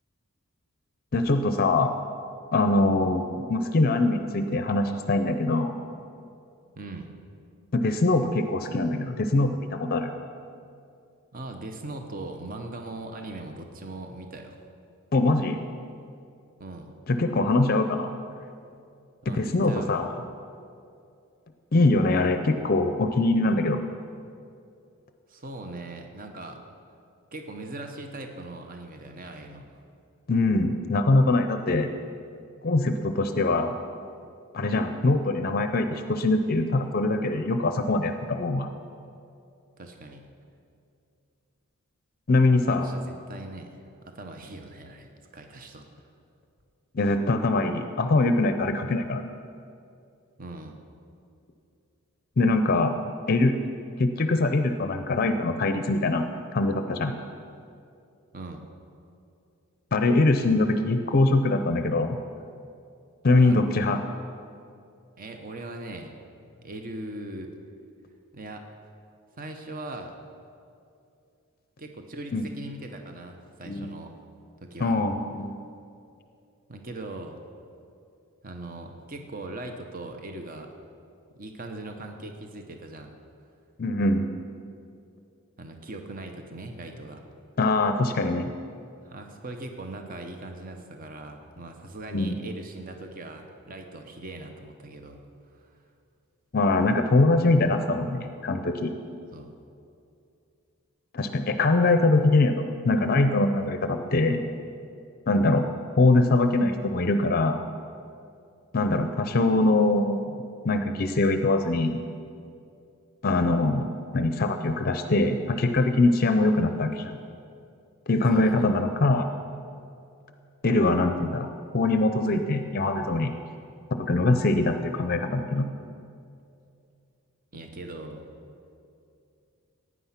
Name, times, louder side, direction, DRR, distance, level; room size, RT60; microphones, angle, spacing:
voice 1, 1.1-1.9 2.5-5.7 7.7-10.1 15.1-15.6 17.1-18.1 19.3-20.1 21.7-23.8 30.3-31.9 32.6-33.7 34.5-38.7 42.3-42.9 46.9-49.3 52.4-52.9 53.3-53.5 54.0-56.2 56.5-57.1 59.9-62.2 63.2-64.0 72.3-72.5 73.6-73.9 74.8-75.6 83.8-84.3 87.6-88.5 92.1-92.4 96.5-99.0 101.1-104.4 105.3-105.7 106.0-107.6 108.7-110.3 110.6-112.0 113.2-117.1 118.1-119.3 120.6-123.3 123.9-125.7, left 2 dB, 45° left, 8 dB, 0.6 m, -23 dB
voice 2, 6.8-7.1 11.3-14.6 16.6-16.9 19.2-20.0 25.3-26.6 27.3-29.8 39.8-40.3 42.7-45.1 45.3-45.9 50.4-50.8 58.3-58.6 63.3-63.7 65.2-66.2 66.6-67.5 68.3-68.6 69.4-70.2 71.8-74.2 74.6-75.0 76.7-77.4 78.4-80.7 81.3-83.2 85.6-87.2 89.0-95.2 95.5-95.8 99.3-99.5 118.3-118.7 127.5-128.3, right 2 dB, 40° right, 4 dB, 0.9 m, -40 dB
15.5 x 9.5 x 5.8 m, 2.5 s
head